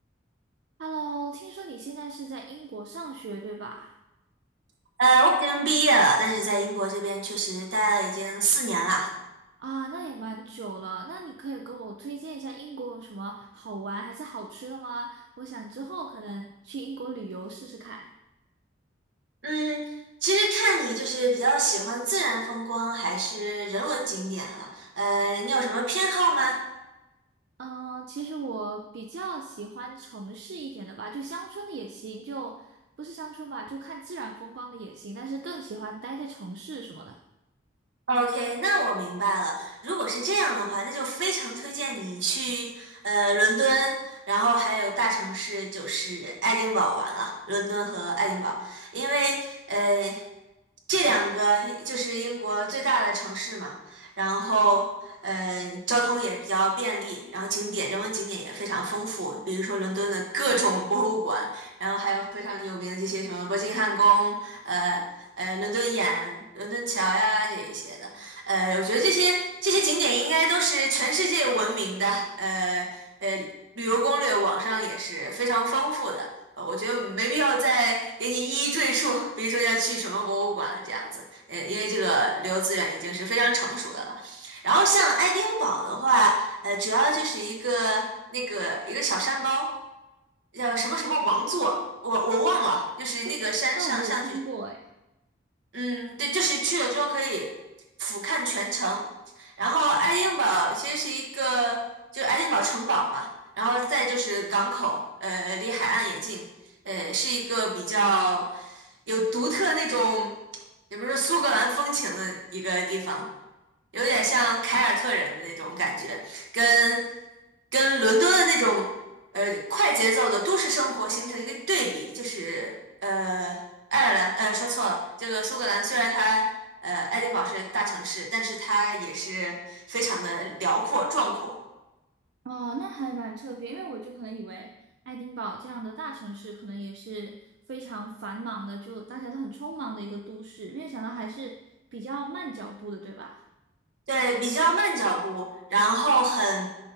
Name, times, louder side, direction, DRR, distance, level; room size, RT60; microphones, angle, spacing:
voice 1, 0.8-4.0 9.6-18.1 27.6-37.2 93.2-93.4 93.8-94.8 132.4-134.7 135.1-137.4 137.7-141.6 141.9-143.4, right 4 dB, 70° right, 3 dB, 0.4 m, -37 dB
voice 2, 5.0-9.1 19.4-19.9 20.2-26.6 38.1-50.2 50.9-65.0 65.4-73.5 73.8-76.3 76.6-89.7 90.5-94.3 95.7-97.5 98.0-99.0 99.4-101.8 102.1-103.3 103.6-106.4 106.8-110.3 110.9-113.2 113.9-117.1 117.7-118.9 119.3-122.7 123.0-123.6 123.9-126.5 126.8-131.6 144.1-146.7, right 2 dB, 90° right, 1 dB, 1.2 m, -26 dB
7.2 x 2.8 x 5.7 m, 0.97 s
head